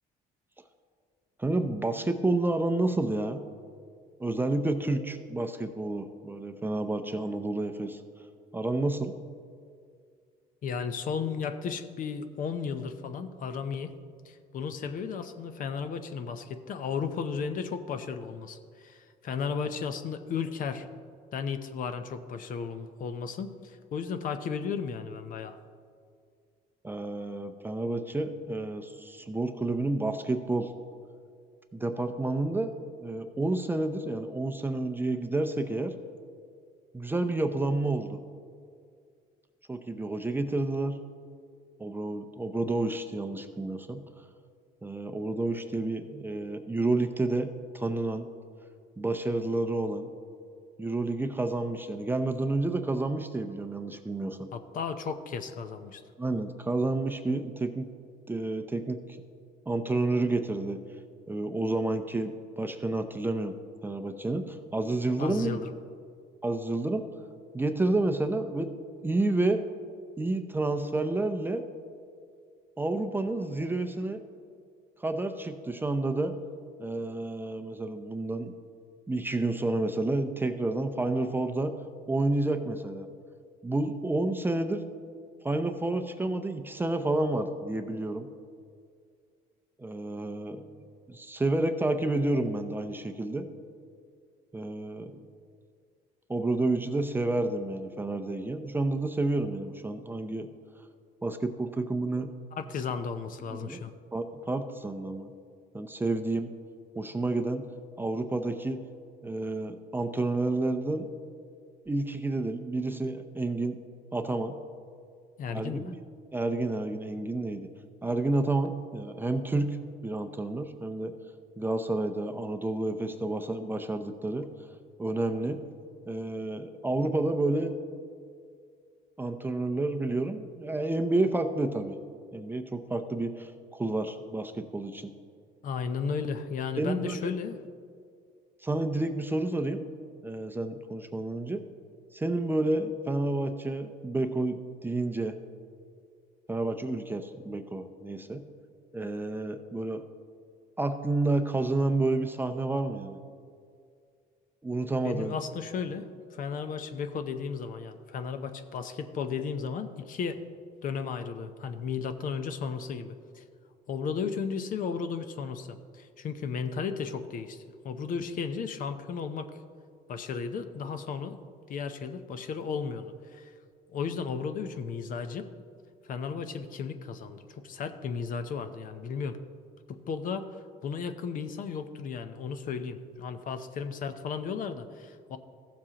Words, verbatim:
Kanka basketbolla aran nasıl ya? Özellikle Türk basketbolu böyle Fenerbahçe, Anadolu Efes. Aran nasıl? Yani son yaklaşık bir on yıldır falan aram iyi. Bunun sebebi de aslında Fenerbahçe'nin baskette Avrupa düzeyinde çok başarılı olması. Fenerbahçe aslında Ülker'den itibaren çok başarılı ol- olması. O yüzden takip ediyorum yani ben bayağı. Ee, Fenerbahçe e, Spor Kulübü'nün basketbol departmanında e, on senedir yani on sene önceye gidersek eğer güzel bir yapılanma oldu. Çok iyi bir hoca getirdiler. Obra- Obradoviç'ti yanlış bilmiyorsam. Ee, Obradoviç diye bir e, Euroleague'de de tanınan, başarıları olan Euroleague'i kazanmış yani. Gelmeden önce de kazanmış diye biliyorum yanlış bilmiyorsam. Hatta çok kez kazanmıştı. Aynen kazanmış bir teknik e, teknik antrenörü getirdi. E, o zamanki başkanı hatırlamıyorum Fenerbahçe'nin. Aziz Yıldırım Aziz mıydı? Yıldırım. Aziz Yıldırım getirdi mesela ve iyi ve iyi transferlerle Avrupa'nın zirvesine kadar çıktı. Şu anda da e, mesela bundan bir iki gün sonra mesela tekrardan Final Four'da oynayacak mesela. Bu on senedir Final Four'a çıkamadı. iki sene falan var diye biliyorum. E, severek takip ediyorum ben de aynı şekilde. E, Obradovic'i de severdim yani Fener'deyken. Şu anda da seviyorum yani. Şu an hangi basketbol takımını Partizan'da olması lazım şu an. Pa- Partizan'da mı? Yani sevdiğim, hoşuma giden Avrupa'daki e, antrenörlerden ilk ikide de birisi Engin Ataman. Ergin Ergin mi? mi? Ergin Ergin Engin neydi? Ergin Ataman yani hem Türk bir antrenör hem de Galatasaray'da, Anadolu Efes'te basa- başardıkları önemli. E, Avrupa'da böyle antrenörler biliyorum. Yani N B A farklı tabii. N B A çok farklı bir kul var basketbol için. Aynen öyle. Yani ben Senin de böyle şöyle sana direkt bir soru sorayım. Ee, sen konuşmadan önce. Senin böyle Fenerbahçe Beko deyince Fenerbahçe Ülker Beko neyse. Ee, böyle aklında kazınan böyle bir sahne var mı yani? benim Unutamadığın. aslında şöyle Fenerbahçe Beko dediğim zaman yani Fenerbahçe basketbol dediğim zaman iki döneme ayrılıyor. Hani milattan önce sonrası gibi. Obradoviç öncesi ve Obradoviç sonrası. Çünkü mentalite çok değişti. Obradoviç gelince şampiyon olmak başarıydı. Daha sonra diğer şeyler başarı olmuyordu. O yüzden Obradoviç'in mizacı Fenerbahçe bir kimlik kazandı. Çok sert bir mizacı vardı yani bilmiyorum. Futbolda buna yakın bir insan yoktur yani onu söyleyeyim. Hani Fatih Terim sert falan diyorlar da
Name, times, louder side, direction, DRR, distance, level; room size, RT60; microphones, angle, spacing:
voice 1, 1.4-3.4 4.2-8.0 8.5-9.1 26.8-30.7 31.7-32.7 33.0-35.9 36.9-38.2 39.7-41.0 41.8-44.0 44.8-48.3 49.0-50.1 50.8-54.5 56.2-57.9 58.3-59.0 59.7-60.8 61.3-63.5 63.8-65.6 66.4-67.0 67.5-68.7 69.0-69.6 70.2-71.6 72.8-74.2 75.0-76.3 76.8-78.5 79.1-81.7 82.1-83.1 83.6-84.8 85.4-88.3 89.8-90.6 91.1-93.5 94.5-95.2 96.3-100.5 101.2-102.3 103.5-103.8 104.1-105.3 105.7-106.5 107.0-107.6 108.0-108.8 109.2-111.1 111.9-113.8 114.1-114.5 115.5-116.0 116.3-117.7 118.0-119.8 120.0-121.1 121.6-124.5 125.0-125.6 126.1-127.8 129.2-131.9 132.3-135.1 136.8-137.3 138.6-139.8 140.2-141.6 142.1-145.4 146.5-148.4 148.9-150.0 150.8-153.2 154.6-155.3, right 2 dB, 10° right, 6 dB, 0.5 m, -30 dB
voice 2, 10.6-13.9 14.2-20.9 21.3-25.6 54.5-56.0 65.2-65.7 102.5-103.9 115.4-115.9 135.6-137.6 155.0-160.4 160.8-163.4 163.9-169.6 170.1-171.4 171.7-173.5 173.9-175.5 176.0-179.4 179.9-185.4, left 6 dB, 55° left, 9 dB, 0.6 m, -34 dB
15.5 x 7.3 x 2.9 m, 2.2 s
cardioid pair, 110°, 17 cm